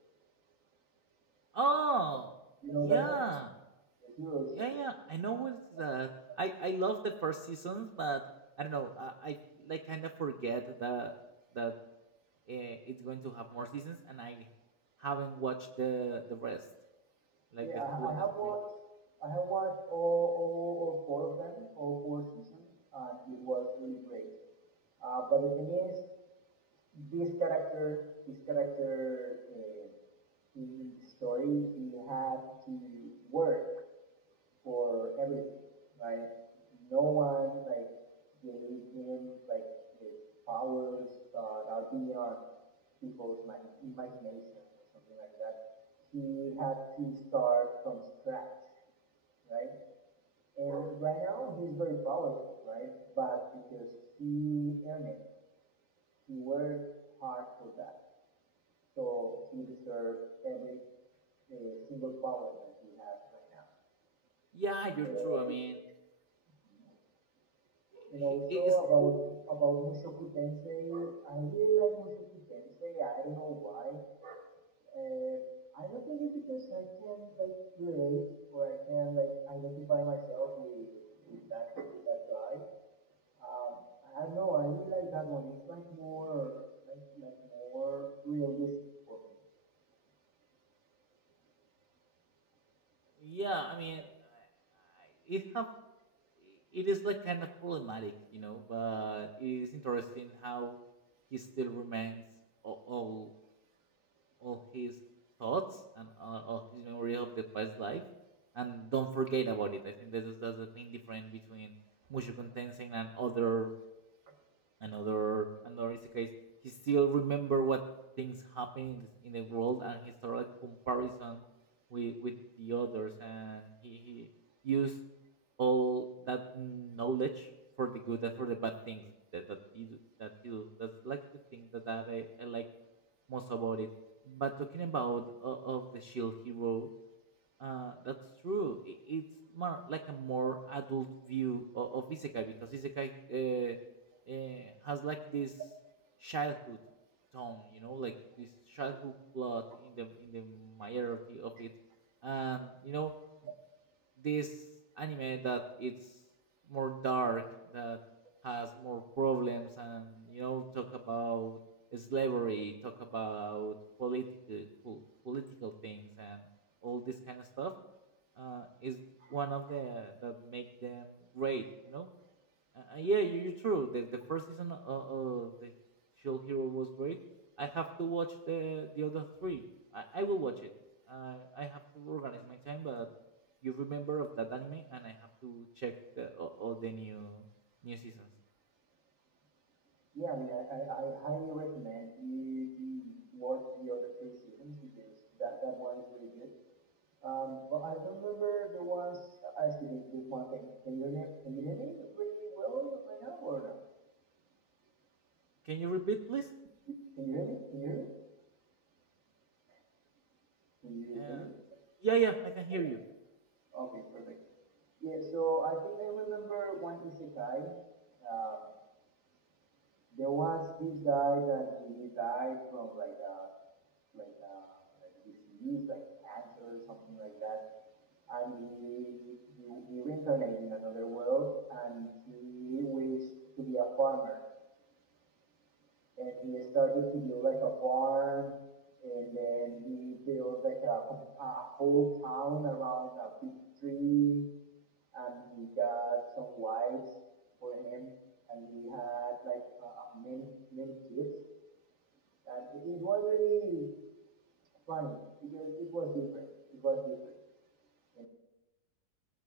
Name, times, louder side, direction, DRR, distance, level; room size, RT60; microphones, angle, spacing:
voice 1, 1.5-2.3 2.8-3.5 4.6-6.1 6.4-8.2 8.6-11.2 11.5-11.7 12.5-14.5 15.0-16.6 17.5-17.7 18.0-18.5 64.5-65.8 68.5-68.7 93.2-94.1 94.3-94.5 95.0-95.7 96.4-100.8 101.3-102.2 102.6-103.3 104.4-105.0 105.4-108.0 108.5-111.7 112.1-113.7 114.8-116.3 116.6-117.8 118.2-121.4 121.9-124.3 124.6-125.0 125.6-127.5 127.8-131.2 131.5-132.6 133.3-133.9 134.3-136.9 137.6-138.2 138.4-139.2 139.5-143.8 144.3-145.6 146.2-146.8 147.3-151.7 152.2-153.1 153.4-153.5 154.2-154.7 155.0-156.2 156.7-157.4 157.7-158.0 158.4-161.6 161.9-166.4 166.8-167.7 168.4-169.0 169.3-172.1 172.7-175.7 176.2-177.2 177.6-179.6 179.9-180.7 181.1-183.1 183.6-185.2 185.4-187.5 187.8-188.3 205.6-206.5 211.1-211.5 212.0-213.0, right 5 dB, 75° right, 6 dB, 0.5 m, -36 dB
voice 2, 2.6-3.2 4.0-4.8 17.6-18.7 19.2-24.3 25.0-26.0 26.9-29.9 30.5-33.7 34.6-35.6 36.0-36.3 36.7-37.9 38.4-39.7 39.9-40.2 40.5-42.4 43.0-44.7 45.1-45.6 46.1-48.5 49.5-49.7 50.6-53.9 54.2-55.2 56.3-56.8 57.2-57.9 59.0-60.8 61.5-63.6 65.0-65.5 66.8-66.9 67.9-74.4 74.9-75.4 75.7-78.2 78.5-82.6 83.4-88.7 89.1-89.2 190.1-196.5 197.2-203.8 207.2-208.1 210.8-211.5 213.7-214.4 215.0-217.7 218.2-218.6 220.1-223.5 224.1-227.6 228.3-233.3 233.6-234.4 236.2-238.5 239.0-243.5 243.8-244.5 245.1-247.0 247.6-248.1 248.5-251.3 252.5-253.9 254.9-257.4 258.2-258.3, right 5 dB, 50° right, 4 dB, 1.7 m, -36 dB
22.0 x 17.0 x 2.4 m, 0.98 s
omnidirectional pair, 1.9 m